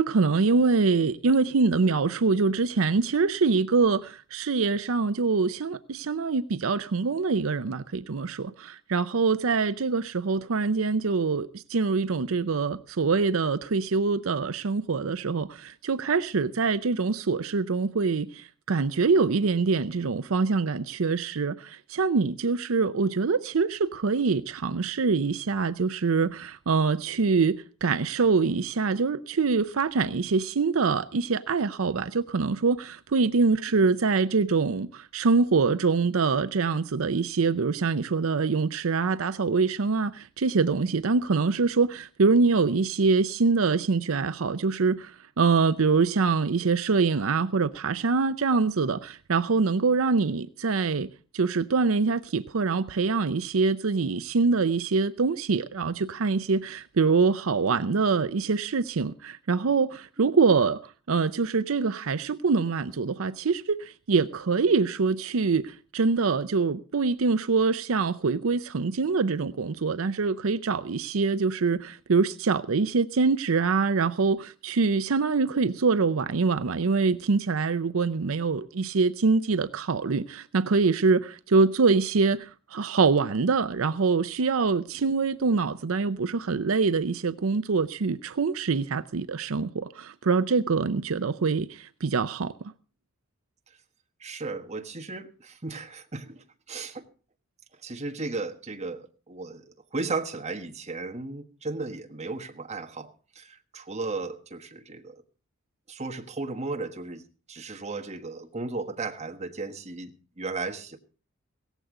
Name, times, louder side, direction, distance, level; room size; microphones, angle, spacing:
voice 1, 0.0-51.1 51.3-60.8 61.1-92.5, right 4 dB, 75° right, 0.6 m, -24 dB
voice 2, 94.2-97.0 97.8-99.6 99.9-105.2 105.9-107.2 107.5-111.0, right 3 dB, 30° right, 1.4 m, -35 dB
17.0 x 14.5 x 3.7 m
head